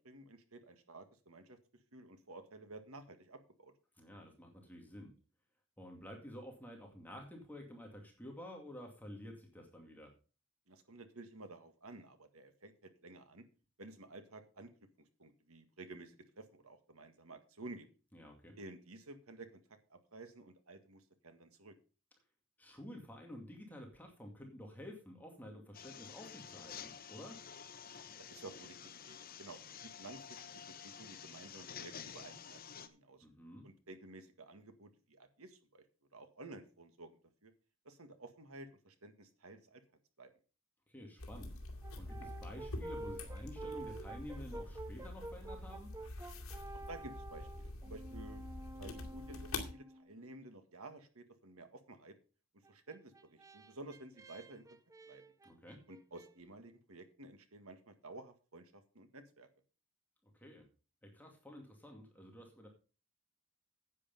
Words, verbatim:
bringen, entsteht ein starkes Gemeinschaftsgefühl und Vorurteile werden nachhaltig abgebaut. Ja, das macht natürlich Sinn. Und bleibt diese Offenheit auch nach dem Projekt im Alltag spürbar oder verliert sich das dann wieder? Das kommt natürlich immer darauf an, aber der Effekt hält länger an, wenn es im Alltag Anknüpfungspunkte wie regelmäßige Treffen oder auch gemeinsame Aktionen gibt. Ja, okay. Fehlen diese, kann der Kontakt abreißen und alte Muster kehren dann zurück. Schulen, Vereine und digitale Plattformen könnten doch helfen, Offenheit und Verständnis aufrechtzuerhalten, oder? Das ist ja auch so richtig. Genau. Die langfristige Beziehungen, die gemeinsam Projekte über Einzelaktionen hinaus. Mhm. Und regelmäßige Angebote wie A Gs zum Beispiel oder auch Online-Foren sorgen dafür, dass dann Offenheit und Verständnis Teil des Alltags bleiben. Okay, spannend. Und gibt es Beispiele, wo sich die Einstellungen der Teilnehmenden auch später noch verändert haben? Auch da gibt es Beispiele. Zum Beispiel zeigen Studien, dass viele Teilnehmende noch Jahre später von mehr Offenheit und Verständnis berichten, besonders wenn sie weiter in Kontakt bleiben. Okay. Und aus ehemaligen Projekten entstehen manchmal dauerhaft Freundschaften und Netzwerke. Okay. Ey, krass, voll interessant. Also du hast mir da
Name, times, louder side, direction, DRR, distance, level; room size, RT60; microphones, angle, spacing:
voice 1, 0.0-1.6 1.9-3.7 10.7-13.4 13.8-14.7 15.2-17.9 18.6-19.6 19.9-21.7 28.2-30.4 30.7-33.3 33.6-35.8 36.1-37.5 37.9-39.8 40.2-40.3 46.9-48.5 48.8-52.2 52.5-54.6 55.1-55.2 55.9-59.5, right 2 dB, 75° right, 8 dB, 1.8 m, -53 dB
voice 2, 4.0-5.1 5.8-10.1 18.1-18.6 22.6-27.4 33.2-33.7 40.9-41.5 42.0-45.9 55.4-55.8 60.3-60.7 61.0-62.7, left 1 dB, 10° left, 1 dB, 2.3 m, -51 dB
sound 1, 25.7-32.9, left 7 dB, 40° left, 0.9 m, -50 dB
sound 2, 41.2-49.7, left 2 dB, 70° left, 2.4 m, -46 dB
Brass instrument, 41.8-50.1 52.6-56.3, right 2 dB, 15° right, 0.5 m, -50 dB
10.0 x 8.5 x 5.4 m, 0.35 s
head